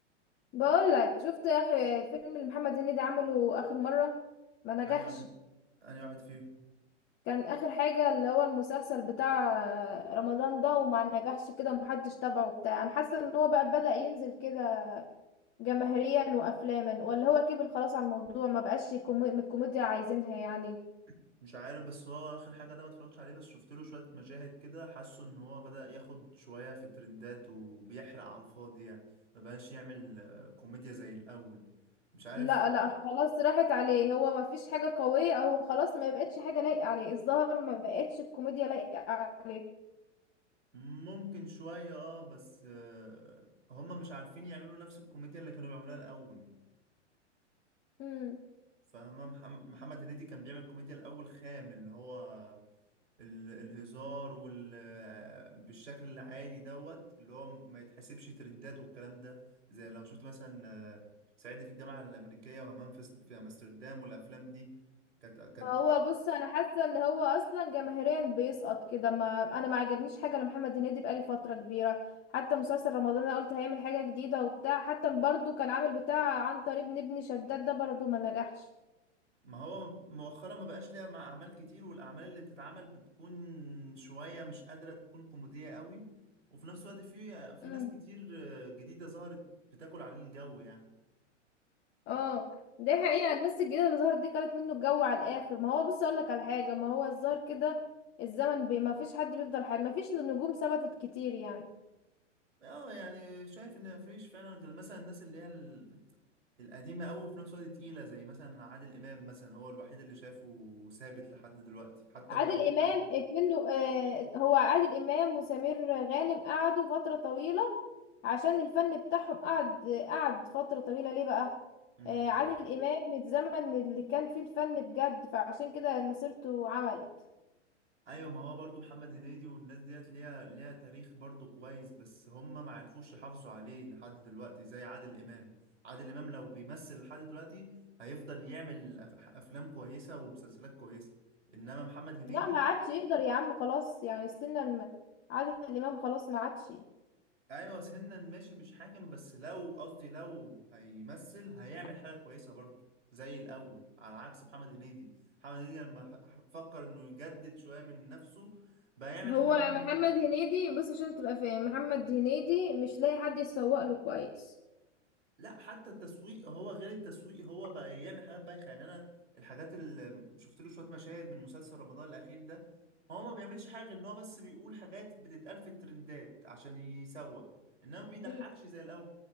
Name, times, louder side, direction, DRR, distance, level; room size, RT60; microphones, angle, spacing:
voice 1, 0.5-4.2 4.6-5.0 7.3-15.1 15.6-20.8 32.4-39.6 48.0-48.4 65.6-72.0 72.3-78.6 87.6-87.9 92.1-92.5 92.8-97.8 98.2-101.7 112.3-117.8 118.2-121.6 122.1-127.1 142.3-144.9 145.3-146.8 159.2-164.5 178.3-178.4, left 8 dB, 30° left, 0 dB, 2.3 m, -31 dB
voice 2, 4.8-5.3 5.8-6.5 21.4-29.0 29.3-31.7 32.1-32.5 40.7-46.6 48.9-52.6 53.2-59.4 59.7-61.1 61.4-64.7 65.2-65.7 79.4-86.2 86.5-89.4 89.7-90.9 102.6-106.0 106.6-113.0 122.0-122.3 128.1-135.6 135.8-141.1 141.5-142.6 147.5-152.8 153.1-158.7 159.0-160.1 165.4-172.7 173.1-177.5 177.8-179.2, right 2 dB, 75° right, 0 dB, 5.8 m, -46 dB
23.5 x 16.5 x 3.1 m, 1.0 s
figure-of-eight pair, 105°, 36 cm